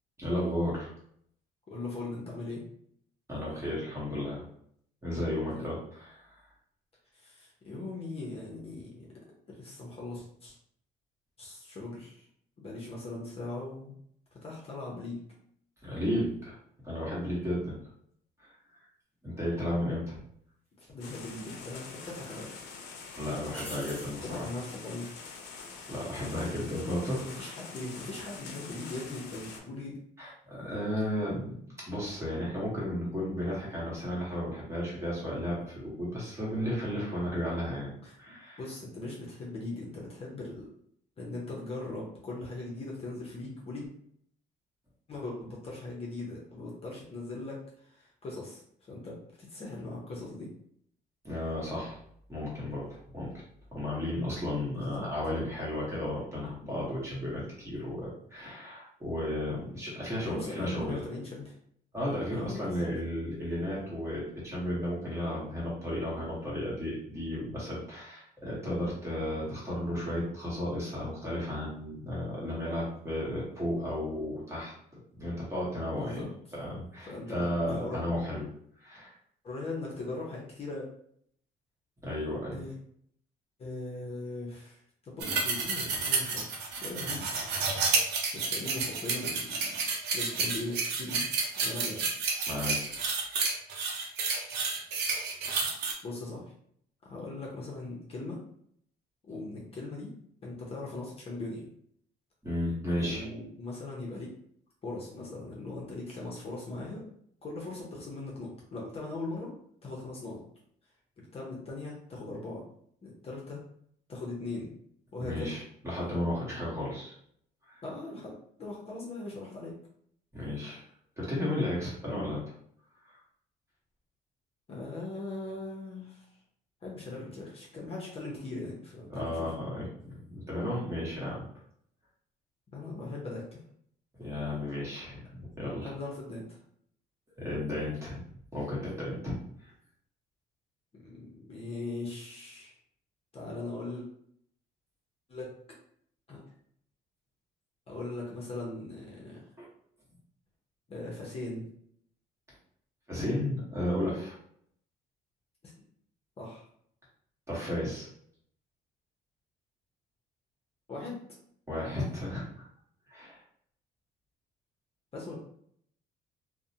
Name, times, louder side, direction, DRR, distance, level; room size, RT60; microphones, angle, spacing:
voice 1, 0.2-0.9 3.3-4.4 5.0-6.1 15.8-16.5 16.8-17.8 18.4-18.5 19.2-20.1 23.2-24.4 25.9-27.5 30.2-31.5 31.9-37.9 38.2-38.6 51.2-52.0 52.3-53.3 53.7-61.0 61.9-74.7 75.1-76.2 76.5-78.4 78.8-79.1 82.0-82.6 92.5-93.0 102.4-103.2 115.3-117.1 117.7-117.8 120.3-120.8 121.2-122.4 123.1-123.2 129.1-131.4 134.2-135.9 137.4-138.2 138.5-139.4 149.6-149.7 153.1-154.4 157.5-158.1 161.7-162.6 163.1-163.4, left 1 dB, 15° right, -6 dB, 1.1 m, -33 dB
voice 2, 1.7-2.6 5.5-5.7 7.1-9.1 9.5-10.6 11.4-12.3 12.6-13.9 14.4-15.2 20.8-22.5 24.2-25.1 26.8-30.0 38.0-38.2 38.6-40.7 41.2-43.9 45.1-49.2 49.5-50.5 54.7-55.1 60.1-61.5 62.3-62.9 76.0-76.3 77.0-78.0 79.4-80.9 82.5-82.7 83.6-87.3 88.3-89.8 90.1-91.2 91.6-92.1 96.0-96.4 97.0-98.4 99.2-100.1 100.4-101.6 103.0-104.3 104.8-107.0 107.4-109.5 109.8-110.4 111.3-112.6 113.0-113.6 114.1-114.7 115.1-115.6 117.8-118.3 118.6-119.7 124.7-126.3 126.8-129.5 132.7-133.6 135.8-136.6 141.0-142.7 143.3-144.1 145.3-145.5 146.3-146.4 147.9-149.4 150.9-151.7 155.6-155.7 156.4-156.7 160.9-161.2 165.1-165.3, left 2 dB, 35° left, -3 dB, 0.6 m, -40 dB
sound 1, 20.1-20.3 21.4-22.1 22.5-22.6 23.5-24.2 27.3-27.7, equal, 10° left, 1.1 m, -44 dB
sound 2, 21.0-29.6, left 5 dB, 85° left, 0.5 m, -45 dB
sound 3, 85.2-95.9, right 4 dB, 80° right, 0.6 m, -30 dB
2.4 x 2.0 x 2.7 m, 0.67 s
cardioid pair, 110°, 17 cm